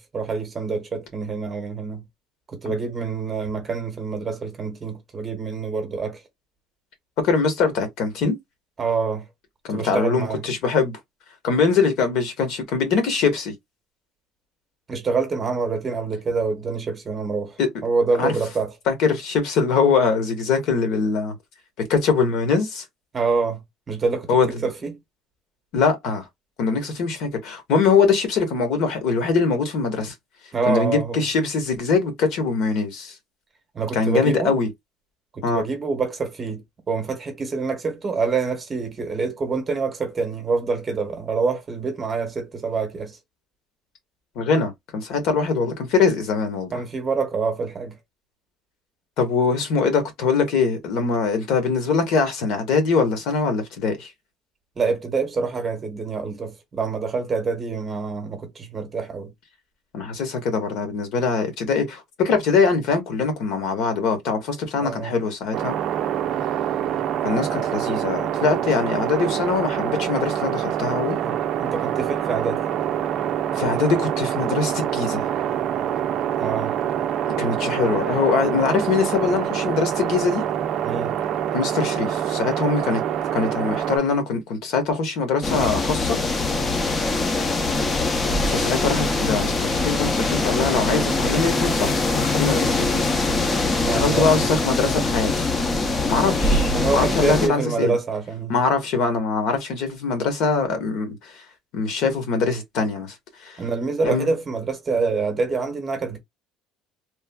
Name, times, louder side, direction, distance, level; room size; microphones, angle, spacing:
voice 1, 0.0-2.0 2.5-6.2 8.8-9.2 9.7-10.4 14.9-18.7 23.1-23.6 23.9-25.0 30.5-31.2 33.7-34.5 35.3-43.2 46.7-48.0 54.8-59.3 64.8-65.1 71.2-72.6 76.4-76.7 80.8-81.2 93.7-94.5 96.7-98.5 103.6-106.2, right 4 dB, 20° right, 0.9 m, -26 dB
voice 2, 7.2-8.4 9.6-11.0 11.4-13.5 17.6-17.7 18.2-18.3 18.9-21.4 21.9-22.8 24.3-24.5 25.7-26.3 26.6-30.1 30.7-33.1 33.9-34.7 35.4-35.6 44.3-46.7 49.2-54.1 59.9-65.8 67.2-71.2 73.6-75.2 77.4-80.4 81.5-83.0 83.3-86.2 88.5-93.1 93.9-95.5 96.1-97.9 98.5-101.3 101.7-103.1 103.4-103.6 104.0-104.3, left 4 dB, 60° left, 1.1 m, -22 dB
sound 1, 65.5-84.0, right 10 dB, 50° right, 0.4 m, -25 dB
sound 2, 85.4-97.5, left 2 dB, 20° left, 0.5 m, -23 dB
3.1 x 2.4 x 2.2 m
cardioid pair, 160°, 0 cm